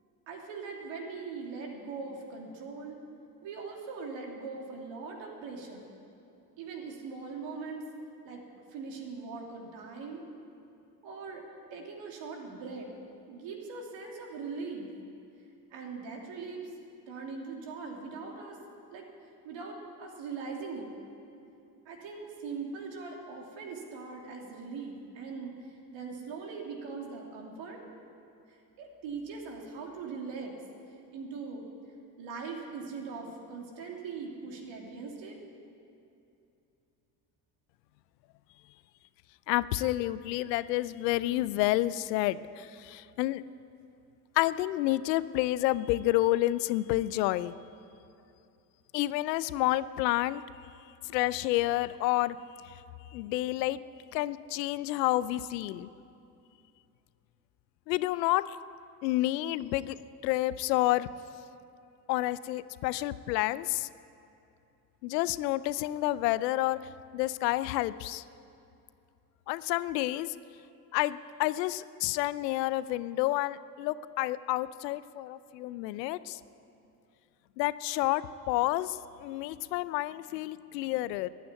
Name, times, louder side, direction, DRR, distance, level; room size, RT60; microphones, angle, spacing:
voice 1, 0.3-3.0 3.4-5.9 6.6-7.9 8.2-8.4 8.7-10.3 11.0-11.4 11.7-12.9 13.3-14.9 15.7-16.6 17.1-18.6 18.9-19.0 19.4-20.9 21.8-27.8 28.5-30.5 31.1-31.7 32.2-35.4, right 4 dB, 65° right, 0 dB, 3.0 m, -41 dB
voice 2, 39.5-43.4 44.4-47.5 48.9-50.4 51.1-52.4 52.6-52.7 53.1-53.8 54.1-55.9 57.9-58.6 59.0-60.0 60.2-61.1 62.1-63.9 65.0-66.8 67.1-68.2 69.5-70.3 70.9-76.4 77.6-81.3, left 17 dB, 75° left, 17 dB, 0.6 m, -29 dB
15.0 x 9.5 x 9.6 m, 2.7 s
hypercardioid pair, 55°, 49 cm